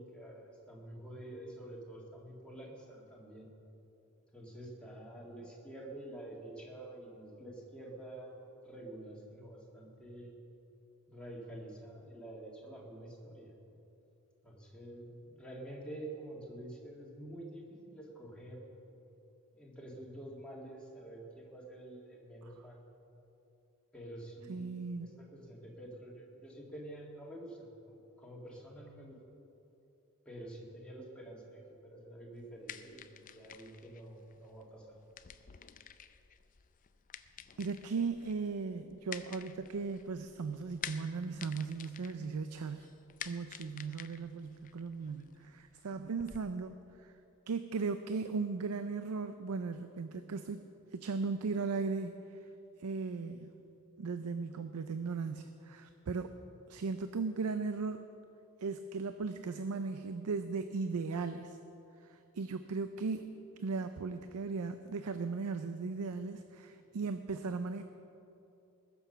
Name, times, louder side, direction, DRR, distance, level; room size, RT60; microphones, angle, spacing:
voice 1, 0.0-3.5 4.3-10.3 11.1-13.5 14.4-18.6 19.5-22.8 23.9-29.2 30.3-34.8, right 1 dB, 5° left, -3 dB, 2.0 m, -48 dB
voice 2, 24.5-25.1 37.6-42.9 43.2-47.1 47.5-50.6 50.9-52.2 52.8-53.5 54.0-56.4 56.7-58.0 58.6-61.6 62.0-67.8, right 4 dB, 85° right, 9 dB, 0.5 m, -37 dB
sound 1, 32.3-46.4, left 8 dB, 35° left, 0.4 m, -50 dB
21.0 x 7.0 x 5.6 m, 2.9 s
head